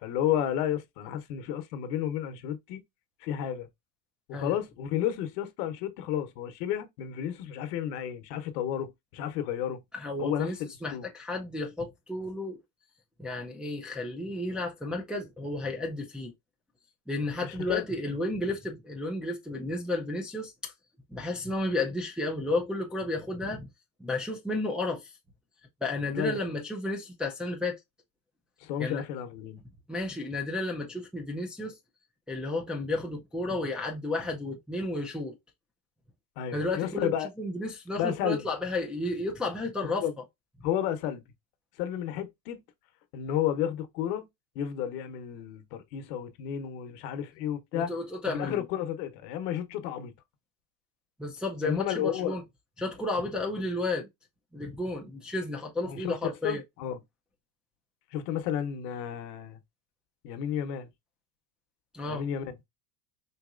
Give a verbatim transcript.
فاللي هو لا يا اسطى، انا حاسس ان في اصلا ما بينه وبين انشيلوتي في حاجه ايوه. وخلاص. وفينيسيوس يا اسطى، انشيلوتي خلاص هو شبع من فينيسيوس، مش عارف يعمل معاه ايه، مش عارف يطوره، مش عارف يغيره. هو هو نفس فينيسيوس الاسلوب. محتاج حد يحطه له، يعني ايه، يخليه يلعب في مركز هو هيأدي فيه. لان حتى مش حكايه. دلوقتي الوينج ليفت الوينج ليفت بالنسبه لفينيسيوس بحس ان هو ما بيأديش فيه قوي، اللي هو كل كرة بياخدها بشوف منه قرف. بقى نادرا ماشي، لما تشوف فينيسيوس بتاع السنه اللي فاتت. بس هو مش يعني عارف يلعب جيم. ماشي، نادرا لما تشوفني فينيسيوس اللي هو كان بياخد الكوره ويعدي واحد واثنين ويشوط. ايوه دلوقتي كل يا بقى بشوف ان فينيسيوس ياخد الكوره يطلع بيها يطلع بيها يطرفها. هو بقى سلبي سلبي من حته ان هو بياخد الكوره يفضل يعمل ترقيصه واثنين ومش عارف ايه وبتاع، وتقطع في اخر الكوره تتقطع، يا اما يشوط شوطه عبيطه بالظبط زي ماتش برشلونه، شاط كوره عبيطه قوي للواد للجون، تشيزني حطها له في ايده حرفيا. اه شفت مثلا يمين يامال اه يمين يامال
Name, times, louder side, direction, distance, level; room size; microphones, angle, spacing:
voice 1, 0.0-2.8 3.2-3.7 4.3-9.8 10.2-11.1 17.4-17.8 26.1-26.4 28.6-29.6 36.4-37.3 38.0-38.4 39.8-40.1 40.6-41.2 41.8-42.6 43.1-44.3 44.5-47.9 48.3-50.1 51.6-52.4 55.9-56.2 56.4-57.0 58.1-59.6 60.2-60.9 62.1-62.5, left 10 dB, 85° left, 1.0 m, -32 dB
voice 2, 9.9-10.6 10.8-12.6 13.2-16.3 17.1-20.7 21.1-23.7 24.0-25.1 25.8-27.8 28.8-29.0 29.9-31.8 32.3-35.4 36.5-40.0 47.7-48.6 51.2-52.4 52.8-54.1 54.5-56.6 61.9-62.2, left 2 dB, ahead, 0.4 m, -32 dB
4.1 x 2.9 x 2.4 m
cardioid pair, 145°, 46 cm